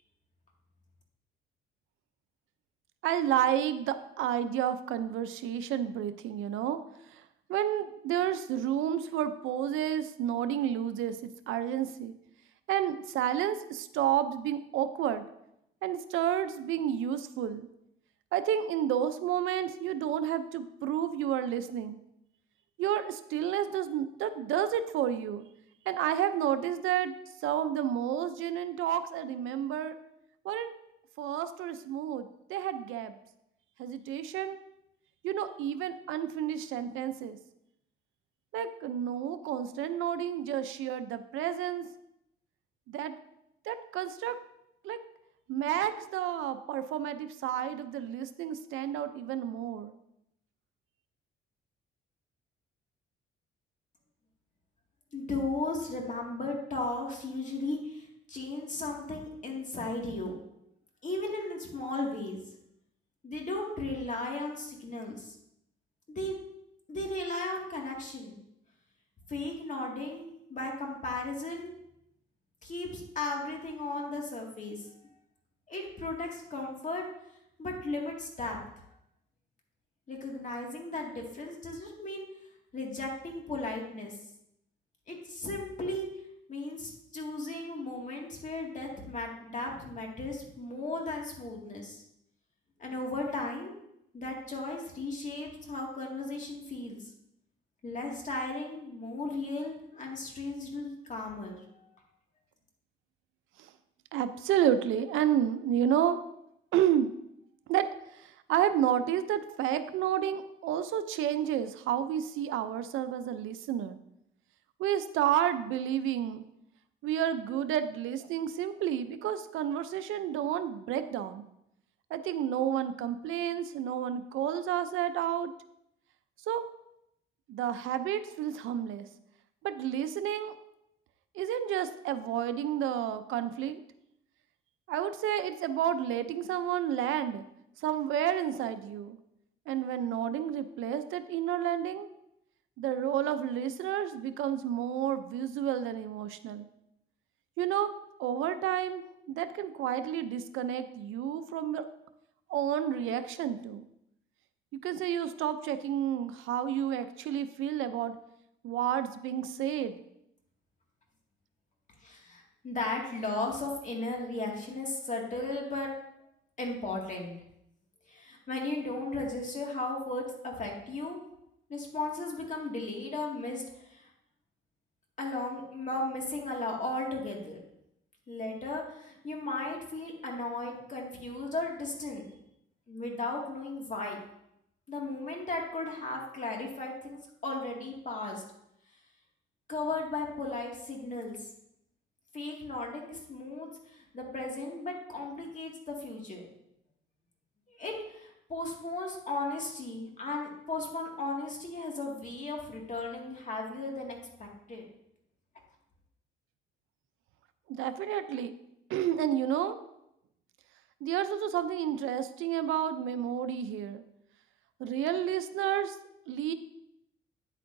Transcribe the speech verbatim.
I like the idea of conversation breathing, you know. When there's rooms for pauses, nodding loses its urgency. And silence stops being awkward and starts being useful. I think in those moments you don't have to prove you are listening. Your stillness does that does it for you. And I have noticed that some of the most genuine talks I remember weren't fast or smooth. They had gaps, hesitation, you know, even unfinished sentences. Like no constant nodding, just shared the presence. That that construct like makes the performative side of the listening stand out even more. Those remembered talks usually change something inside you, even in small ways. They don't rely on signals, they, they rely on connection. Fake nodding, by comparison, keeps everything on the surface. It protects comfort but limits depth. Recognizing that difference doesn't mean rejecting politeness. It simply means choosing moments where depth, mat- depth matters more than smoothness. And over time, that choice reshapes how conversation feels. Less tiring, more real, and strangely calmer. Absolutely. And you know that I have noticed that fake nodding also changes how we see ourselves as a listener. We start believing we are good at listening simply because conversation don't break down. I think no one complains, no one calls us it out. So the habit feels harmless. But listening isn't just avoiding the conflict. I would say it's about letting someone land somewhere inside you. And when nodding replaces that inner landing, the role of listeners becomes more visual than emotional. You know, over time, that can quietly disconnect you from your own reaction too. You can say you stop checking how you actually feel about what's being said. That loss of inner reaction is subtle but important. When you don't register how words affect you, responses become delayed or missed along or missing along altogether. Later, you might feel annoyed, confused, or distant without knowing why. The moment that could have clarified things already passed, covered by polite signals. Fake nodding smooths the present but complicates the future. It postpones honesty, and postponed honesty has a way of returning heavier than expected. Definitely. And you know, there's also something interesting about memory here. Real listeners leave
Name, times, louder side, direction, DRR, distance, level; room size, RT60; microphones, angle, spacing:
voice 1, 3.0-6.8 7.5-12.1 12.7-15.2 15.8-17.7 18.3-22.0 22.8-25.5 25.9-27.1 27.4-30.0 30.4-30.7 31.2-33.1 33.8-34.6 35.2-37.4 38.5-41.9 42.9-43.1 43.7-44.4 44.8-45.0 45.5-49.9 104.1-106.2 106.7-107.1 107.7-107.9 108.2-114.0 114.8-116.4 117.0-121.4 122.1-125.5 126.5-126.6 127.5-129.1 129.6-130.5 131.3-133.8 134.9-137.4 137.8-139.2 139.7-142.1 142.8-146.7 147.6-147.9 148.2-151.8 152.5-153.8 154.8-158.1 158.6-160.0 207.7-208.5 208.9-209.8 211.0-214.0 214.8-216.0 216.3-216.5, right 10 dB, 85° right, 11 dB, 0.6 m, -30 dB
voice 2, 55.1-60.4 61.0-62.4 63.2-65.4 66.1-66.4 66.9-68.4 69.3-71.8 72.6-74.9 75.7-77.0 77.6-78.6 80.1-82.2 82.7-84.2 85.1-86.1 86.5-92.0 92.8-93.8 94.1-97.1 97.8-102.0 162.0-165.9 166.6-167.3 168.1-171.2 171.7-174.1 175.2-177.6 178.3-182.4 182.9-184.2 184.9-188.4 189.7-191.5 192.3-196.4 197.7-204.9, left 2 dB, 40° left, 0 dB, 2.1 m, -36 dB
9.7 x 8.4 x 2.6 m, 0.79 s
cardioid pair, 90°, 20 cm